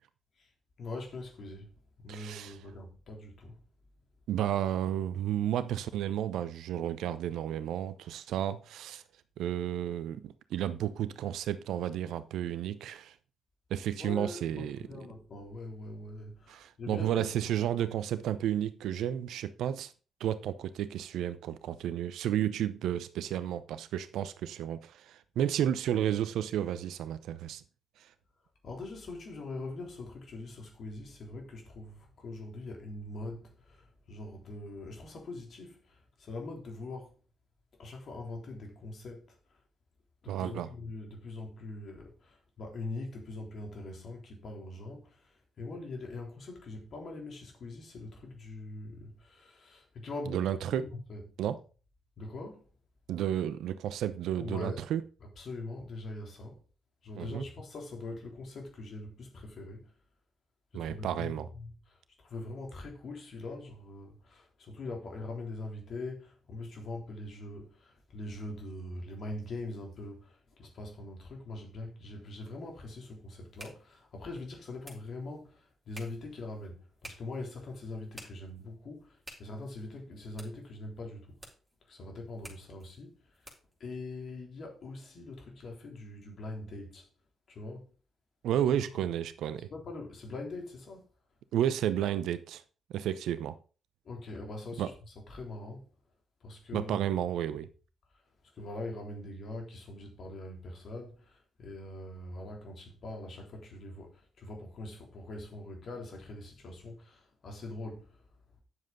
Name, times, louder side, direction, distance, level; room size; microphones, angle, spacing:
voice 1, 0.8-3.6 14.0-17.5 28.6-37.1 37.8-39.4 40.2-51.3 52.2-52.6 54.3-54.9 55.2-56.6 57.0-59.9 60.7-81.3 81.9-83.5 83.8-87.1 87.5-87.9 88.6-89.1 89.5-91.1 94.0-95.8 96.4-97.2 98.5-108.2, left 2 dB, 55° left, 3.4 m, -43 dB
voice 2, 2.1-2.5 4.3-9.0 9.4-13.1 13.7-14.8 16.5-19.9 20.2-27.6 40.3-40.7 50.3-50.9 51.4-51.6 53.1-55.0 57.2-57.4 60.7-61.5 88.4-89.7 91.5-92.6 92.9-93.6 94.8-94.9 96.7-97.7, right 10 dB, 70° right, 0.7 m, -32 dB
sound 1, 72.5-83.8, right 1 dB, 15° right, 4.5 m, -54 dB
9.8 x 7.5 x 4.0 m
hypercardioid pair, 45°, 0 cm